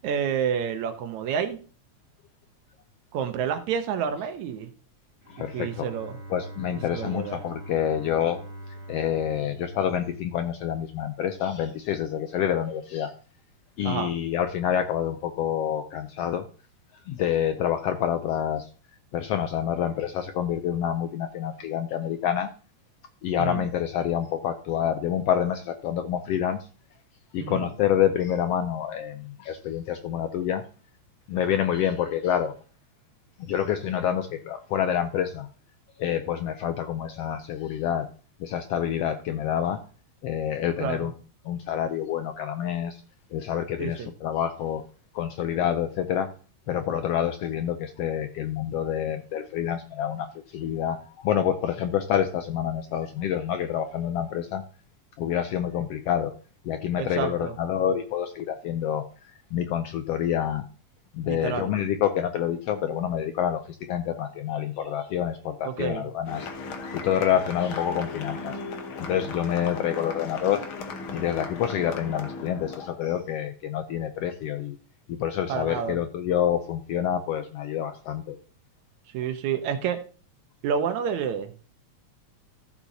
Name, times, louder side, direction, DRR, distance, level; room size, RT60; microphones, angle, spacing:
voice 1, 0.0-1.6 3.1-4.7 5.4-6.2 6.9-7.4 13.8-14.1 23.4-23.7 27.4-27.7 40.8-41.1 43.8-44.1 57.0-57.5 61.3-61.7 65.6-66.1 75.5-76.0 79.1-80.0 80.6-81.7, right 7 dB, 75° right, 8 dB, 2.3 m, -29 dB
Bowed string instrument, 5.2-11.1, right 1 dB, 5° right, 2.4 m, -43 dB
voice 2, 5.3-5.9 6.3-8.4 8.9-13.1 13.8-16.4 17.1-18.7 19.1-22.5 23.2-26.6 27.3-30.6 31.3-32.5 33.4-35.5 36.0-38.1 38.4-39.8 40.2-41.1 41.4-43.0 43.3-44.8 45.1-46.3 46.7-50.3 50.5-54.6 55.2-56.3 56.6-59.0 59.5-60.6 61.1-66.5 66.9-68.5 69.0-70.6 71.1-74.7 75.1-78.4, left 9 dB, 80° left, 8 dB, 1.4 m, -27 dB
sound 1, 66.3-73.0, left 3 dB, 55° left, 1.6 m, -37 dB
14.5 x 7.1 x 2.7 m, 0.37 s
omnidirectional pair, 3.3 m